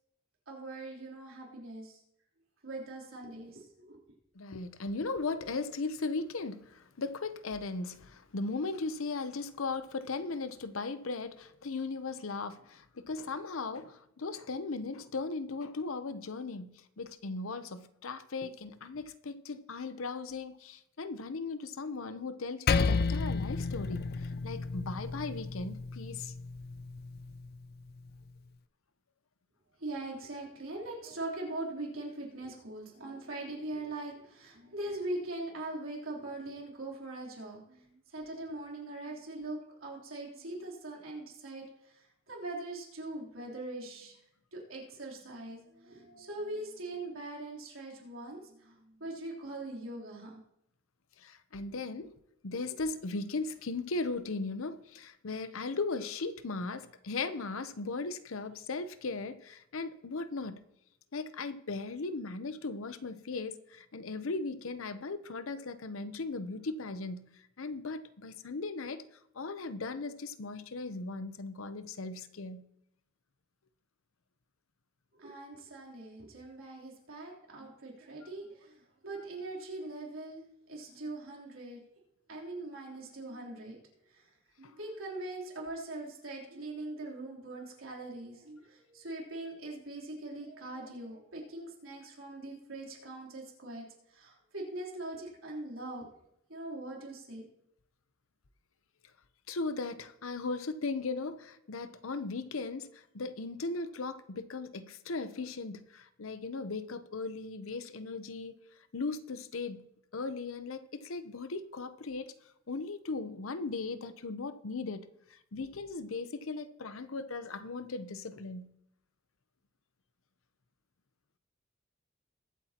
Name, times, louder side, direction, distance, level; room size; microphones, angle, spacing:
voice 1, 0.5-2.0 2.6-4.0 29.8-44.2 44.5-50.4 75.1-80.4 80.7-81.8 82.3-83.8 84.1-96.1 96.5-97.4, right 2 dB, 85° right, 3.4 m, -42 dB
voice 2, 4.3-26.3 51.2-60.6 61.1-67.3 67.6-69.0 69.3-72.7 84.6-84.7 99.5-108.6 108.9-109.9 110.1-112.3 112.7-118.7, left 3 dB, 85° left, 0.8 m, -37 dB
Percussion, 22.7-27.5, left 4 dB, 50° left, 0.4 m, -32 dB
21.5 x 8.3 x 2.9 m
head